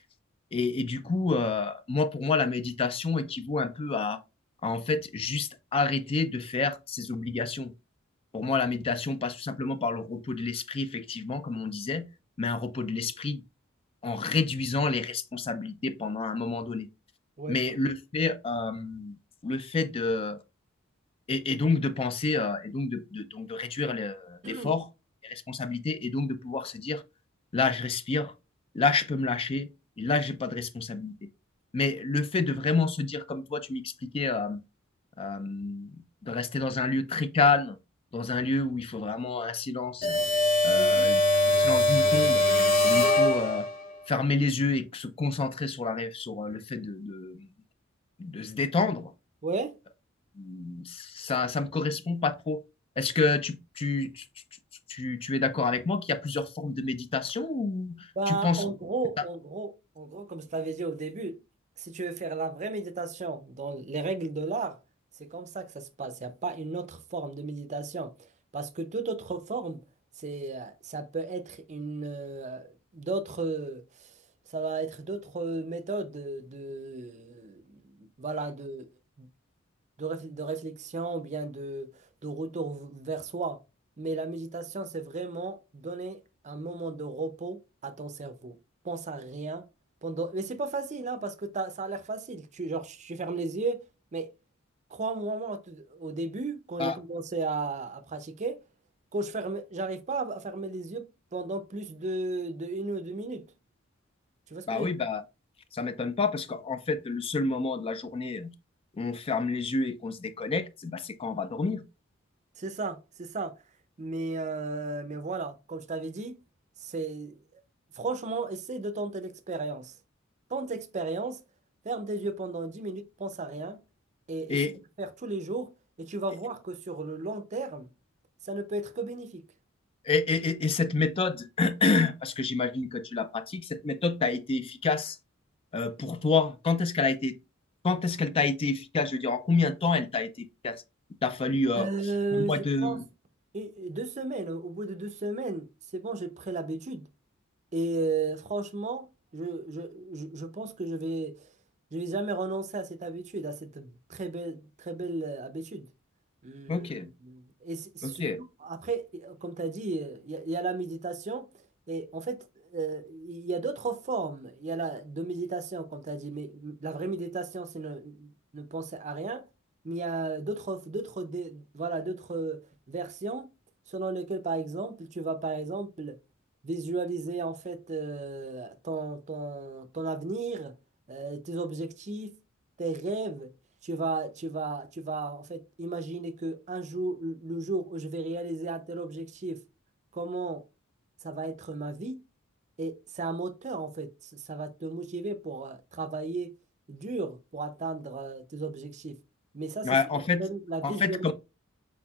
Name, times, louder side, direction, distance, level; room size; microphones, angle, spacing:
voice 1, 0.5-4.2 4.6-7.7 8.3-12.1 12.4-13.4 14.0-16.9 17.5-19.1 19.4-20.4 21.3-24.9 25.2-27.0 27.5-28.3 28.7-29.7 30.0-31.3 31.7-34.6 35.2-37.8 38.1-40.2 40.6-42.5 42.8-43.7 44.1-47.5 48.2-49.1 50.4-52.6 53.0-54.2 54.9-58.6 96.8-97.0 104.7-105.2 105.7-108.5 108.9-111.8 124.5-124.8 130.0-135.2 135.7-137.4 137.8-140.8 141.2-141.9 142.3-143.0 156.7-157.1 158.0-158.4 199.8-200.4 200.8-201.3, left 4 dB, 25° left, 0.4 m, -29 dB
sound 1, 40.0-43.9, left 1 dB, 45° left, 1.4 m, -22 dB
voice 2, 40.7-41.1 49.4-49.8 58.2-61.4 61.8-64.8 65.3-68.1 68.5-69.8 70.2-74.1 74.5-78.8 79.2-79.3 80.0-83.6 84.0-86.2 86.4-88.6 88.8-89.7 90.0-93.8 94.1-94.3 94.9-98.6 99.1-103.5 104.5-104.9 112.6-113.5 114.0-116.3 116.8-117.4 117.9-119.9 120.5-121.4 121.8-123.8 124.3-125.7 126.0-127.9 128.4-129.4 141.7-143.0 143.5-145.7 145.9-147.1 147.7-149.1 149.3-151.5 151.9-155.9 156.4-156.9 157.2-158.2 158.6-161.5 161.9-169.5 169.8-172.6 172.9-173.5 173.9-176.2 176.6-180.7 181.1-182.4 182.8-183.5 183.8-189.6 190.1-190.6 191.2-192.2 192.8-196.5 196.9-199.2 199.5-201.3, right 3 dB, 35° right, 0.5 m, -34 dB
4.7 x 4.3 x 2.3 m
head